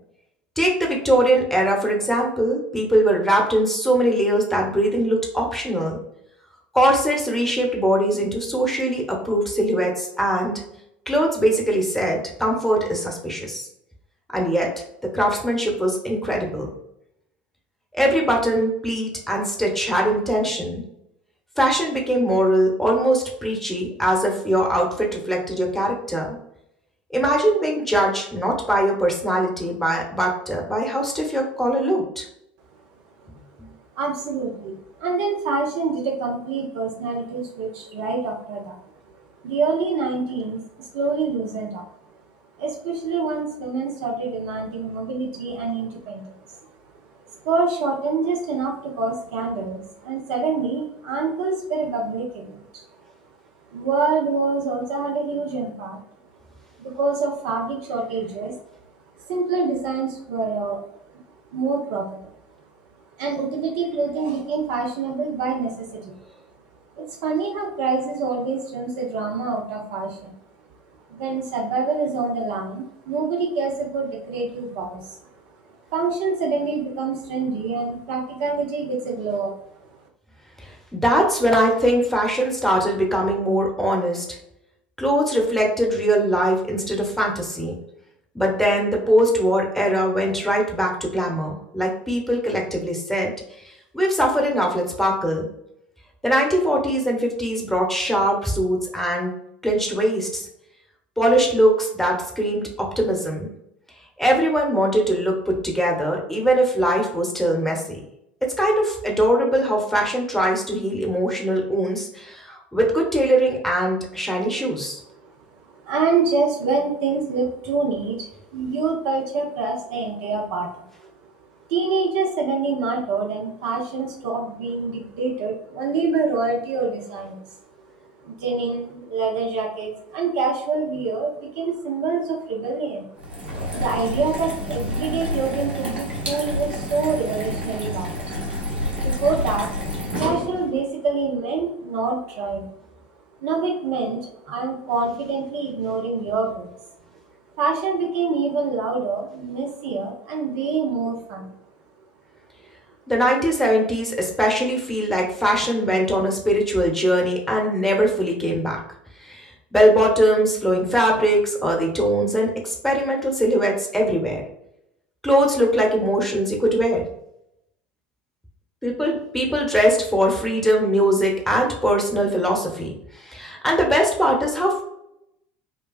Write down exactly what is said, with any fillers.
Take the Victorian era, for example. People were wrapped in so many layers that breathing looked optional. Corsets reshaped bodies into socially approved silhouettes, and clothes basically said comfort is suspicious. And yet, the craftsmanship was incredible. Every button, pleat, and stitch had intention. Fashion became moral, almost preachy, as if your outfit reflected your character. Imagine being judged not by your personality, by, but uh, by how stiff your collar looked. Absolutely. And then fashion did a complete personality switch right after that. The early nineteens slowly loosened up, especially once women started demanding mobility and independence. Skirts shortened just enough to cause scandals, and suddenly ankles were a public event. World wars also had a huge impact. Because of fabric shortages, simpler designs were uh, more popular, and utility clothing became fashionable by necessity. It's funny how crisis always trims the drama out of fashion. When survival is on the line, nobody cares about decorative bows. Function suddenly becomes trendy and practicality gets a glow up. That's when I think fashion started becoming more honest. Clothes reflected real life instead of fantasy. But then the post war era went right back to glamour. Like people collectively said, we've suffered enough, let's sparkle. The nineteen forties and fifties brought sharp suits and clinched waists, polished looks that screamed optimism. Everyone wanted to look put together, even if life was still messy. It's kind of adorable how fashion tries to heal emotional wounds with good tailoring and shiny shoes. And just when things look too neat, youth culture crushed the entire party. Teenagers suddenly mattered and fashion stopped being dictated only by royalty or designers. Denim, leather jackets, and casual wear became symbols of rebellion. The idea that everyday clothing could be cool was so revolutionary back then. Before that, casual basically meant not trying. Now it meant I'm confidently ignoring your rules. Fashion became even louder, messier, and way more fun. The nineteen seventies especially feel like fashion went on a spiritual journey and never fully came back. Bell bottoms, flowing fabrics, earthy tones, and experimental silhouettes everywhere. Clothes looked like emotions you could wear. People, people dressed for freedom, music, and personal philosophy. And the best part is how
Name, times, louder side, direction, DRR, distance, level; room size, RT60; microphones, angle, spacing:
voice 1, 0.6-6.0 6.7-10.6 11.1-13.6 14.3-14.7 15.1-16.7 17.9-20.8 21.6-26.4 27.1-32.2 33.6-33.7 80.6-84.2 85.0-87.7 88.3-93.3 93.9-95.5 96.2-99.3 99.6-100.5 101.2-103.5 104.2-108.0 108.4-115.0 153.1-158.8 159.2-164.4 165.2-167.1 168.8-174.8, right 1 dB, 5° left, -1 dB, 1.1 m, -21 dB
voice 2, 33.9-38.8 39.4-41.8 42.6-46.7 47.2-52.8 53.7-56.0 56.8-58.6 59.3-60.8 61.5-62.2 63.2-66.2 66.9-70.3 71.1-75.3 75.6-79.5 115.6-121.3 121.7-127.6 128.2-133.1 133.7-138.3 139.0-139.7 140.1-142.7 143.4-146.7 147.5-151.5, right 4 dB, 55° right, 1 dB, 0.7 m, -26 dB
sound 1, 133.2-140.8, equal, 75° right, 1.1 m, -28 dB
5.3 x 2.3 x 2.4 m, 0.79 s
figure-of-eight pair, 70°, 5 cm